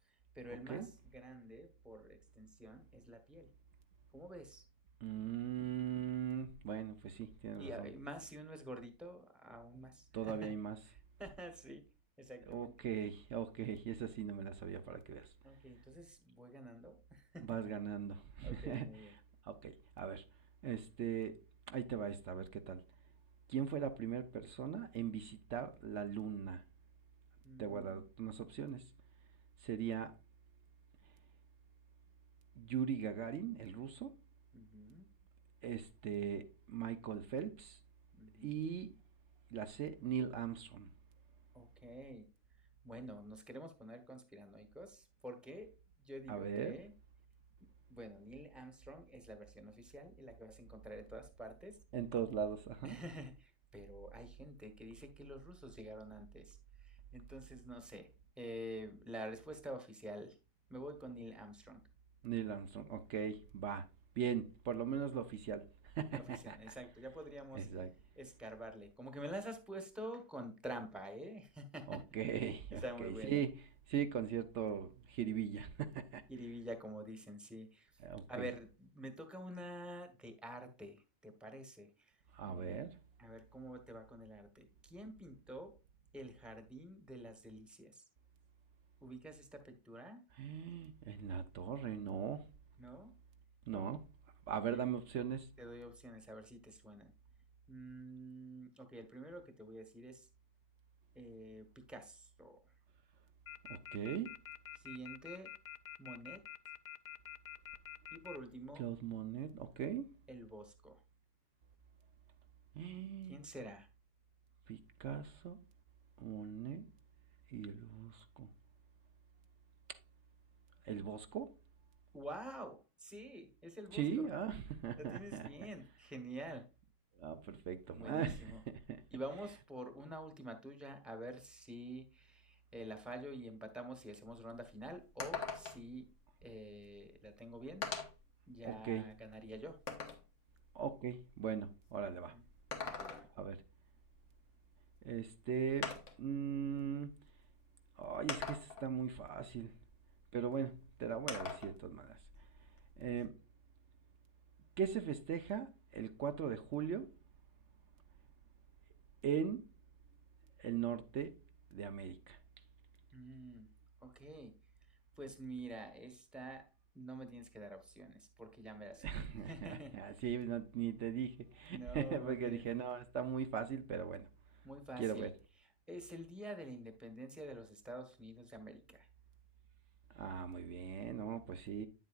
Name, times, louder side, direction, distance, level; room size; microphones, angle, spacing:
voice 1, 0.3-3.5 4.1-4.6 7.6-10.4 11.2-11.8 12.2-12.7 15.4-17.5 18.4-19.1 27.4-28.0 34.5-35.1 38.2-38.6 41.5-42.3 42.8-45.7 46.0-46.9 47.9-51.8 52.8-56.6 56.8-58.1 58.4-60.4 60.7-61.8 66.1-67.7 68.2-72.0 72.7-73.4 76.3-77.9 78.3-82.1 82.5-82.9 83.2-85.7 86.1-88.0 89.0-90.2 92.8-93.1 93.7-93.8 94.5-94.8 95.6-97.1 97.7-100.3 101.1-102.6 104.8-105.5 106.0-106.4 108.1-108.8 110.3-111.0 113.3-113.9 122.1-124.3 125.0-126.7 127.9-128.6 129.1-136.0 136.4-137.9 138.5-139.8 142.3-142.4 142.8-143.3 163.1-163.7 164.0-164.5 165.2-166.7 166.9-170.2 171.7-172.6 174.6-175.3 175.9-179.1, right 1 dB, ahead, 1.1 m, -49 dB
voice 2, 5.0-7.9 10.1-10.8 12.5-15.3 17.4-19.2 19.4-20.2 20.6-21.4 21.7-22.8 23.5-26.6 27.6-28.9 29.6-30.1 32.6-34.1 35.6-37.8 38.4-38.9 39.5-40.9 46.3-46.8 51.9-53.0 62.2-63.9 64.2-66.7 67.5-67.9 71.9-73.6 73.9-76.2 78.0-78.5 82.3-83.0 90.4-92.5 93.7-94.0 94.5-95.5 103.7-104.4 108.8-110.1 112.8-113.4 114.7-115.6 116.2-116.9 117.5-118.5 120.8-121.5 123.9-125.5 127.2-129.0 138.6-139.1 140.7-142.3 143.3-143.6 145.0-147.2 148.0-149.7 150.3-152.2 153.0-153.3 154.8-157.1 159.2-159.7 160.6-161.4 161.7-162.4 169.0-174.3 175.0-175.3 180.1-181.9, right 8 dB, 75° right, 1.0 m, -40 dB
Off-hook tone, 103.5-108.4, left 12 dB, 60° left, 0.5 m, -48 dB
sound 1, 134.3-134.4 134.7-134.8 135.2-135.9 137.0-137.1 137.8-138.3 138.9-140.3 142.5-143.5 145.0-145.1 145.8-146.3 147.3-147.4 148.3-148.9 151.3-151.8 152.1-153.2, left 5 dB, 85° left, 1.6 m, -42 dB
9.2 x 7.5 x 2.4 m
omnidirectional pair, 1.2 m